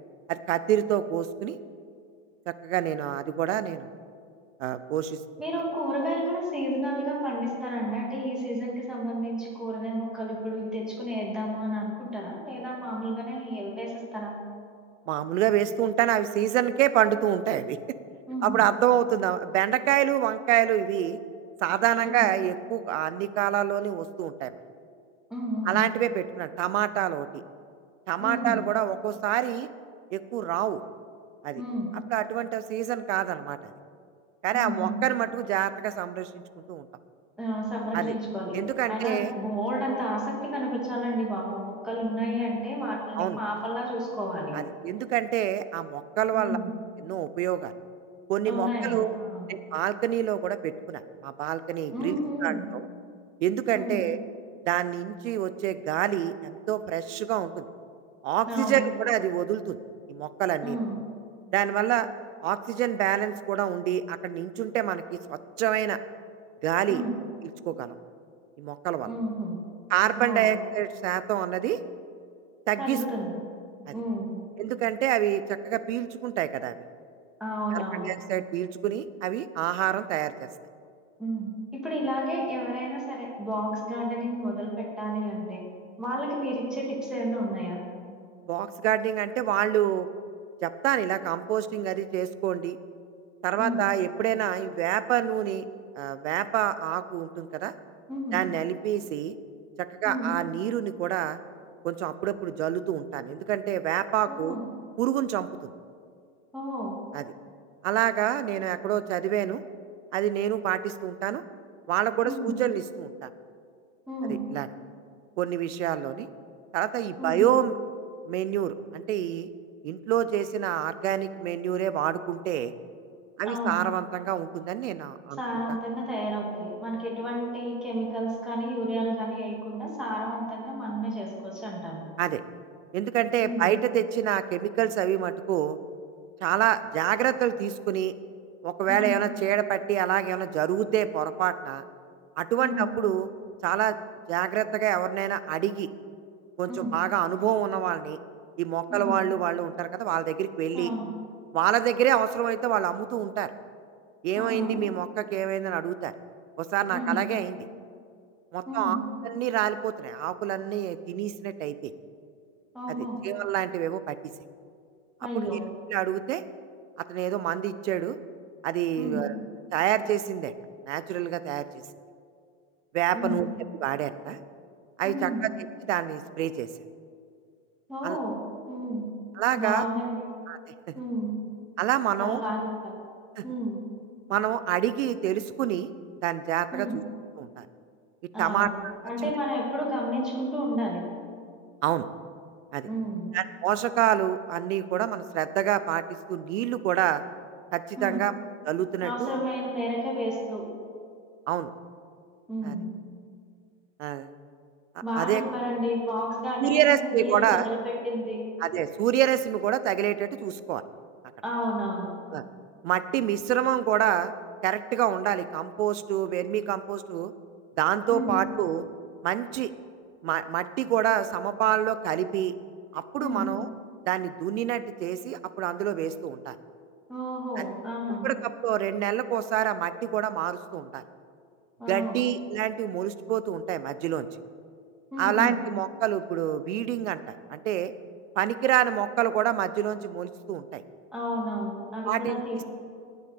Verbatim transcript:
అది కత్తిరితో కోసుకొని చక్కగా నేను అది కూడా నేను ఆహ్, పోషిస్తూ మీరు ఉంటాను. కూరగాయలు కూడా సీజనల్‌గా పండిస్తారండి? అంటే ఈ సీజన్‌కి సంబంధించి కూరగాయ మొక్కలు ఇప్పుడు ఇవి తెచ్చుకొని ఏద్దాము అని అనుకుంటారా? లేదా మామూలుగానే వేసేస్తారా? మామూలుగా వేస్తూ ఉంటాను. అవి సీజన్‌కే పండుతూ ఉంటాయి అవి. హుహు. అప్పుడు అర్థమవుతుంది. ఆహ్, బెండకాయలు, వంకాయలు ఇవి సాధారణంగా హ్మ్. ఎక్కువ అన్ని కాలాల్లోని వస్తూ ఉంటాయి మనకి. హ్మ్. హ్మ్. అలాంటివే పెట్టుకున్నాను. టమాటాలోటి. హుహు. టమాటాలు కూడా ఒక్కోసారి ఎక్కువ రావు. అది. హ్మ్. అప్పుడు అటువంటి సీజన్ కాదనమాట అది. కానీ ఆ హ్మ్. మొక్కని మట్టుకు జాగ్రత్తగా సంరక్షించుకుంటూ ఉంటాం. ఆ! అది. సంరక్షించుకోవాలి. ఎందుకంటే అయినా బోలెడంత ఆసక్తి కనిపించాలండి బాబు. మొక్కలున్నాయి అంటే వాటిల్ని అవును. పాపల్లా చూసుకోవాలి. అది. ఎందుకంటే ఆ మొక్కల వల్ల హ్మ్. ఎన్నో ఉపయోగాలు. కొన్ని మొక్కలు ఉన్నాయండి. ఆ! నేను బాల్కనీలో కూడా పెట్టుకున్నాను. మా బాల్కనీ గ్రిల్స్ హుహు. దాంట్లో. ఎందుకంటే హ్మ్. దాని నుంచి వచ్చే గాలి ఎంతో ఫ్రెష్‌గా ఉంటుంది. అవును. ఆక్సిజన్ కూడా అది వదులుతుంది. ఈ మొక్కలన్నీను. హ్మ్. దానివల్ల ఆక్సిజన్ బ్యాలెన్స్ కూడా ఉండి అక్కడ నించుంటే మనకి స్వచ్ఛమైన గాలి హ్మ్. పీల్చుకోగలం. ఈ మొక్కల వల్ల. హుహు. కార్బన్ ఓహ్! డయాక్సైడ్ శాతం అన్నది తగ్గిస్తుంది. తగ్గుతుంది. అది. హ్మ్. ఎందుకంటే అవి చక్కగా పీల్చుకుంటాయి కదా! అవి. కార్బన్ అవునవును. డయాక్సైడ్ పీల్చుకుని అవి ఆహారం తయారు చేస్తాయి. హ్మ్. ఇప్పుడు ఇలాగే ఎవరైనా సరే బాక్స్ గార్డెనింగ్ మొదలు పెట్టాలి అంటే, వాళ్ళకి మీరిచ్చే టిప్స్ ఏమన్నా ఉన్నాయా? బాక్స్ గార్డెనింగ్ అంటే వాళ్ళు చెప్తాను ఇలా కంపోస్టింగ్ అది చేసుకోండి. తర్వాత హ్మ్. ఎప్పుడైనా ఈ వేప నూనె ఆహ్, వేప ఆకు ఉంటుంది కదా! హుహు. దాన్ని నలిపేసి చక్కగా హ్మ్. ఆ నీరుని కూడా కొంచెం అప్పుడప్పుడు జల్లుతూ ఉంటాను. ఎందుకంటే వేపాకు ఓహో! పురుగుని చంపుతుంది. ఓహ్! అది. అలాగా నేను ఎక్కడో చదివాను. అది నేను పాటిస్తూ ఉంటాను. వాళ్ళకి కూడా హ్మ్. సూచనలు ఇస్తూ ఉంటాను. హ్మ్. అది ఇలాగ. కొన్ని విషయాల్లోని. తర్వాత ఈ హ్మ్. బయో మెన్యూర్ అంటే ఈ ఇంట్లో చేసిన ఆర్గానిక్ మెన్యూరే వాడుకుంటే అవి అవును. సారవంతంగా ఉంటుందని నేను అనుకుంటాను. సారవంతంగా తయారవుతాయి. మనకెటువంటి కెమికల్స్ కానీ, యూరియాలు గానీ ఎయకుండా సారవంతంగా మనమే చేసుకోవచ్చంటారు. అదే. ఎందుకంటే హ్మ్. బయట తెచ్చిన కెమికల్స్ అవి మటుకు చాలా జాగ్రత్తలు తీసుకుని, ఒకవేళ హ్మ్. ఏమైనా చీడ పట్టి అలాగేమైనా జరిగితే పొరపాటున, హ్మ్. అటువంటప్పుడు చాలా జాగ్రత్తగా ఎవరినైనా అడిగి, కొంచెం హ్మ్. బాగా అనుభవం ఉన్న వాళ్ళని, ఈ మొక్కల హ్మ్. వాళ్ళు, వాళ్ళు ఉంటారు కదా! వాళ్ళ దగ్గరికి వెళ్ళి, అవును. వాళ్ళ దగ్గరే అవసరమైతే వాళ్ళు అమ్ముతూ ఉంటారు. ఆహా! "ఏమైంది మీ మొక్కకి ఏమైందని" అడుగుతారు. ఓసారి నాకు హుహు. అలాగే అయింది. మొత్తం హ్మ్. ఆకులన్నీ రాలిపోతున్నాయి. ఆకులన్నీ తినేసినట్టు అయిపోయాయి. అది ఓహో! చీమలు లాంటివేవో పట్టేసాయి. అప్పుడు అయ్యో! నేను వెళ్లి అడిగితే అతనేదో మందిచ్చాడు. అది హ్మ్. ఆహ్, తయారు చేసిందట. నేచురల్‌గా తయారు చేసింది. వేప హ్మ్. నూనె అది వాడారట. అవి హుహు. చక్కగా తెచ్చి దాన్ని స్ప్రే చేశారు. అల్ ఓహ్! హ్మ్. అలాగా బావుందండి. అదే. హ్మ్. అలా మనం చాలా బా చెప్పారు. హ్మ్. మనం అడిగి తెలుసుకుని దాన్ని జాగ్రత్తగా హ్మ్. చూసుకుంటూ ఉండాలి. ఈ అవును. టమాటా, అంటే మనం పచ్చిమిర్చి ఎప్పుడు గమనించుకుంటూ ఉండాలి. అవును. అది. హ్మ్. దాని పోషకాలు అన్నీ కూడా మనం శ్రద్ధగా పాటిస్తూ నీళ్లు కూడా హ్మ్. ఖచ్చితంగా చల్లుతున్నట్టు అవసరమైన మేరకే వేస్తూ. అవును. హ్మ్. అది. ఆ! అ బా అదే చెప్పారండి. బాక్స్ గార్డెనింగ్ సూర్యరశ్మి మీరు కూడా మొదలుపెట్టింది. అదే సూర్యరశ్మి కూడా తగిలేటట్టు చూసుకోవాలి అక్కడ. అవునవును. ఆ! మట్టి మిశ్రమం కూడా కరెక్ట్‌గా ఉండాలి. కంపోస్టు, వెర్మి కంపోస్టు దాంతో హ్మ్. పాటు మంచి మ మట్టి కూడా సమపాల్లో కలిపి, అప్పుడు హ్మ్. మనం దాన్ని దున్నినట్టు చేసి, అప్పుడు అందులో వేస్తూ ఉండాలి. ఓహో! అది. ఆహా! ఎప్పటికప్పుడు ఓ రెండు నెలలకోసారి ఆ మట్టి కూడా మారుస్తూ ఉండాలి. ఓహ్! గడ్డి ఇలాంటివి మొలిచిపోతూ ఉంటాయి మధ్యలోంచి. హుహు. అలాంటి మొక్కలు ఇప్పుడు వీడింగ్ అంటారు. అంటే పనికిరాని మొక్కలు కూడా మధ్యలోంచి మొలుస్తూ ఉంటాయి. అవునవును. అవి కూడా వాటిని తీసి తీసి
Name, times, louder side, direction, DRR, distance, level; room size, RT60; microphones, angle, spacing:
voice 1, 0.3-1.6 2.5-3.9 4.6-5.2 15.1-17.8 18.4-21.2 21.6-24.5 25.6-27.4 28.1-29.7 30.1-30.8 31.4-31.6 32.1-33.7 34.4-36.4 36.7-36.9 37.9-38.2 38.5-39.3 43.2-43.4 44.5-46.6 47.0-47.7 48.3-49.1 49.5-52.9 53.4-54.2 54.7-57.7 58.2-59.8 60.1-60.8 61.5-62.1 62.4-66.0 66.6-67.0 67.6-67.9 68.6-69.1 69.9-71.8 72.7-73.0 73.9-74.0 74.6-76.7 77.7-80.5 88.5-90.1 90.6-92.8 93.4-95.7 96.0-97.7 98.3-99.4 99.8-101.4 101.8-104.6 105.0-105.5 107.1-107.2 107.8-109.6 110.1-111.4 111.9-113.3 114.2-114.7 115.4-116.3 116.7-117.8 118.3-119.5 119.8-122.7 123.4-125.4 125.7-125.8 132.2-132.4 132.9-135.8 136.4-138.1 138.6-141.8 142.4-143.3 143.6-144.0 144.3-145.9 146.6-148.2 148.6-150.9 151.5-153.5 154.2-156.1 156.6-157.6 158.5-159.0 159.2-161.9 162.9-164.2 165.3-165.6 165.9-166.4 167.1-168.2 168.6-169.4 169.7-170.5 170.9-171.7 172.9-173.5 173.8-174.4 175.0-175.5 175.8-176.7 178.0-178.2 179.4-179.8 180.5-180.6 180.9-181.0 181.8-182.4 183.4-183.5 184.3-185.9 186.2-187.0 187.4-187.7 188.4-188.9 189.2-189.3 191.8-192.1 192.7-192.9 193.3-196.0 196.3-197.2 197.7-198.4 198.6-199.4 201.5-201.7 202.6-202.7 204.0-204.3 205.2-205.4 206.6-207.7 208.6-210.8 212.3-212.4 212.8-214.3 214.6-217.3 217.8-218.8 219.2-219.7 220.2-222.5 222.9-223.7 224.1-226.6 227.6-227.7 228.2-231.0 231.9-234.3 235.2-237.9 238.4-240.8 242.0-242.4, right 12 dB, 80° right, 15 dB, 0.9 m, -27 dB
voice 2, 5.4-14.3 18.3-18.6 22.0-22.3 25.3-25.8 28.2-28.6 31.5-31.9 34.5-35.0 37.4-38.6 38.9-44.6 46.3-46.7 48.5-49.5 51.9-52.7 53.7-54.0 58.5-58.8 60.6-61.0 66.9-67.2 69.0-69.6 70.2-70.5 72.8-73.3 73.9-74.3 77.4-78.1 81.2-85.6 86.0-87.8 93.6-93.9 98.1-98.4 100.0-100.4 104.3-104.6 106.5-106.9 112.2-112.5 114.1-114.4 117.2-117.5 123.4-123.8 125.4-132.0 133.4-133.7 138.9-139.2 142.6-142.9 146.7-147.0 148.9-149.2 150.7-151.1 154.3-154.8 156.9-157.2 158.7-159.0 162.7-163.2 165.2-165.6 169.0-169.2 173.1-173.4 175.0-175.4 177.9-178.4 178.7-179.1 179.6-180.3 180.9-181.4 182.2-182.9 183.4-183.8 186.7-187.0 188.3-188.8 189.0-191.0 192.8-193.3 198.0-198.2 199.0-200.7 202.5-202.9 205.0-208.4 211.4-212.1 218.1-218.3 223.2-223.5 227.1-228.3 231.8-232.2 235.1-235.6 241.1-242.6, equal, ahead, -4 dB, 2.8 m, -31 dB
19.0 x 8.3 x 6.9 m, 2.3 s
supercardioid pair, 165°, 36 cm